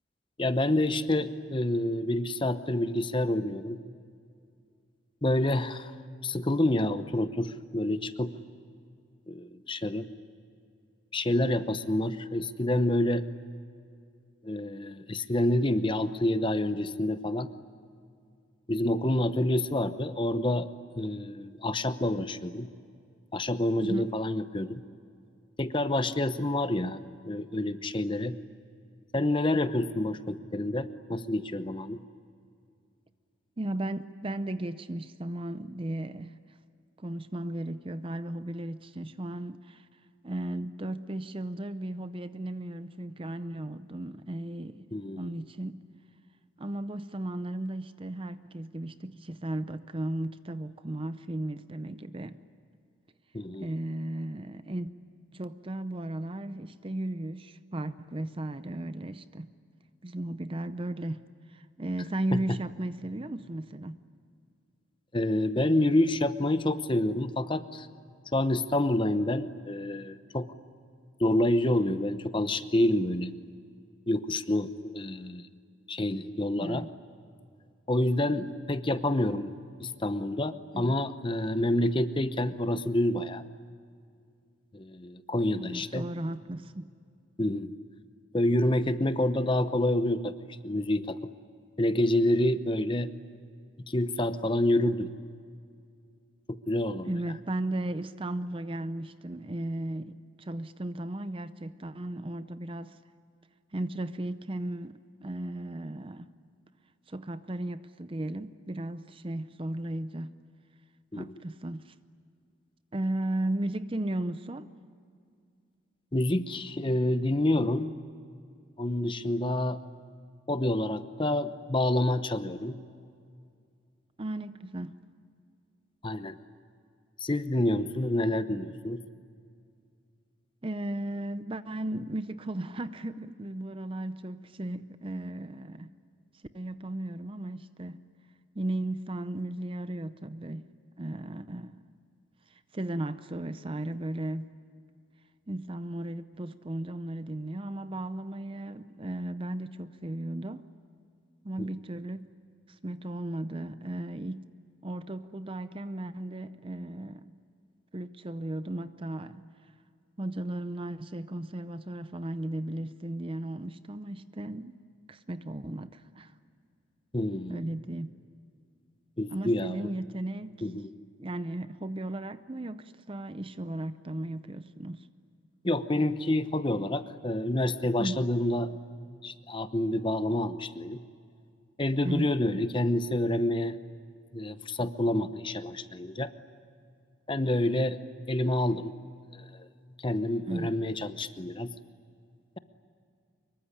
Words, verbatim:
Ya ben de işte e, bir iki saattir bilgisayar oynuyorum. Böyle sıkıldım ya otur otur. Böyle çıkıp e, dışarı bir şeyler yapasım var. Eskiden böyle e, eskiden dediğim bir altı yedi ay öncesinde falan bizim okulun atölyesi vardı. Orada e, ahşapla uğraşıyordum. Ahşap Hı oymacılığı hı. falan yapıyordum. Tekrar başlayasım var ya e, öyle bir şeylere. Sen neler yapıyorsun boş vakitlerinde? Nasıl geçiyor zamanın? Ya ben ben de geçmiş zaman diye konuşmam gerekiyor galiba hobiler için. Şu an e, dört beş yıldır bir hobi edinemiyorum çünkü anne oldum. E, onun Hmm. için. Ama boş zamanlarımda işte herkes gibi işte kişisel bakım, kitap okuma, film izleme gibi. Hı hı. E, en çok da bu aralar işte yürüyüş, park vesaire öyle işte. Bizim hobiler böyle. E, sen yürüyüş yapmayı seviyor musun mesela? Ee, ben yürüyüş yapmayı çok seviyorum. Fakat şu an İstanbul'dayım ben. Ee, çok zorlayıcı oluyor. Ben çok alışık değilim böyle yokuşlu e, şey yollara. Evet. O yüzden pek yapamıyorum İstanbul'da. Ama e, memleketteyken orası düz bayağı. E, Konya'da Evet, işte. doğru haklısın. Hı. Böyle yürümek etmek orada daha kolay oluyor tabii işte müziği takıp. Hele geceleri böyle iki üç saat falan yürürdüm. Çok güzel olurdu Evet, yani. ben de İstanbul'a gelmiştim. Ee, çalıştığım zaman gerçekten orada biraz hem trafik hem eee, sokakların yapısı diyelim biraz şey zorlayıcı. Hı. Haklısın. Ee, müzik dinliyor musun? Müzik e, dinliyorum. Onun dışında hobi olarak da bağlama çalıyorum. Aa, ne güzel. Aynen. Siz dinliyor musunuz? Neler dinliyorsunuz? Ee, ben müzik olarak bu aralar çok şey eee, şey yapamıyorum ama işte yine insan müziği arıyor tabii. Eee Sezen Aksu vesaire böyle insan morali bozuk olunca onları dinliyor ama bağlamayı eee, ben de çok seviyordum Hı. ama bir türlü kısmet olmadı. Eee ilk ortaokuldayken ben de eee flüt çalıyordum, hatta hocalarımdan şey konservatuvara falan gidebilirsin diyen olmuştu ama işte kısmet olmadı. Hmm. Öyle diyeyim. Ama Üzdü ya sizin o. yetenek Hı hı. yani hobi olarak mı yoksa iş olarak da mı yapıyorsunuz? Yok benimki hobi olarak. e, üniversiteye Hı. başladığımda işte abim bir bağlama almıştı benim. Evde Evet. duruyordu öyle. Kendisi öğrenmeye e, fırsat bulamadı işe başlayınca. Ben de öyle elime aldım. E, kendim Evet. öğrenmeye çalıştım biraz.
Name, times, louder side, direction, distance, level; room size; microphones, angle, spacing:
voice 1, 0.4-3.8 5.2-5.9 6.2-8.3 9.3-10.1 11.1-13.2 14.4-17.5 18.7-20.7 21.0-22.7 23.3-24.8 25.6-28.3 29.1-32.0 44.9-45.3 53.3-53.7 65.1-67.9 68.3-70.5 71.2-73.3 74.1-75.4 75.9-76.8 77.9-79.5 79.8-83.4 84.7-86.1 87.4-87.7 88.3-90.3 90.6-91.2 91.8-93.1 93.9-95.1 96.7-97.1 111.1-111.3 116.1-117.9 118.8-119.8 120.5-122.8 126.0-126.4 127.2-129.0 151.6-151.7 167.1-167.6 169.2-169.9 170.6-170.9 175.6-178.7 179.2-181.0 181.8-183.8 184.3-186.3 187.3-188.0 188.3-188.9 189.3-189.7 190.0-191.7, left 1 dB, 25° left, 0.8 m, -28 dB
voice 2, 23.8-24.1 33.6-36.6 37.0-39.9 40.2-44.9 45.2-45.9 46.6-52.4 53.6-54.9 55.3-59.5 60.0-61.2 61.5-64.0 76.6-76.9 80.7-81.0 85.5-86.9 97.0-103.0 103.7-106.3 107.1-110.3 111.2-111.9 112.9-114.7 124.2-125.0 130.6-135.9 136.5-138.0 138.5-140.7 141.0-141.8 142.5-144.5 145.5-150.7 151.4-152.3 152.7-154.5 154.8-157.3 157.9-159.4 160.2-164.7 165.1-166.3 167.5-168.1 169.3-170.6 171.2-175.1 178.0-178.2 182.0-182.3 190.5-190.7, right 1 dB, 25° right, 0.6 m, -35 dB
25.0 x 23.0 x 10.0 m
head